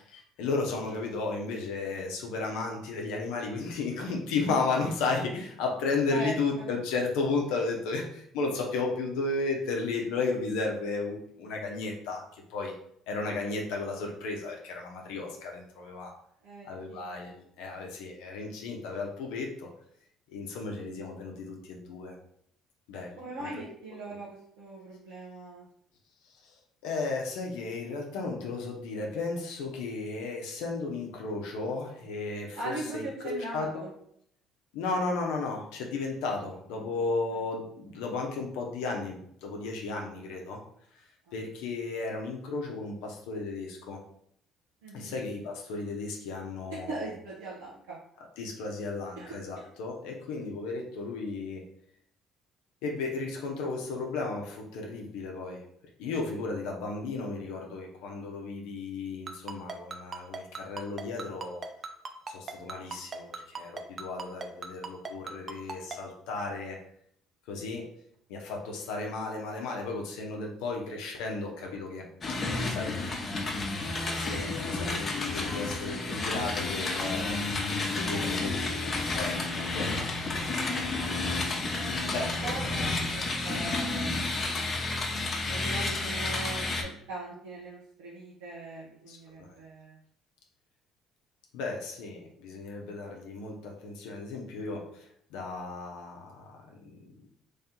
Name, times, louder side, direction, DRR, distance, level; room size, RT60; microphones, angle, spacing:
voice 1, 0.0-12.7 13.1-16.1 16.6-19.7 20.3-22.2 22.9-23.5 26.2-33.8 34.7-40.6 40.9-41.0 41.3-44.0 44.9-47.1 48.4-51.6 52.8-55.6 56.0-61.7 62.3-66.8 67.5-67.8 68.3-72.1 72.7-72.9 74.0-77.5 77.9-80.1 81.1-81.5 81.9-82.6 89.1-89.5 91.5-97.3, left 3 dB, 75° left, 1 dB, 0.7 m, -34 dB
voice 2, 6.1-6.7 16.4-17.2 23.2-25.7 32.5-33.9 41.3-41.4 44.8-45.1 46.7-48.0 49.2-49.7 64.3-64.4 78.1-78.5 78.7-78.8 81.8-84.8 85.5-90.0, right 2 dB, 85° right, -8 dB, 1.0 m, -40 dB
Ringtone, 59.3-66.0, right 5 dB, 40° right, 0.5 m, -37 dB
sound 1, 72.2-86.8, left 3 dB, 40° left, 0.9 m, -31 dB
3.2 x 2.9 x 3.7 m, 0.68 s
hypercardioid pair, 65°, 0 cm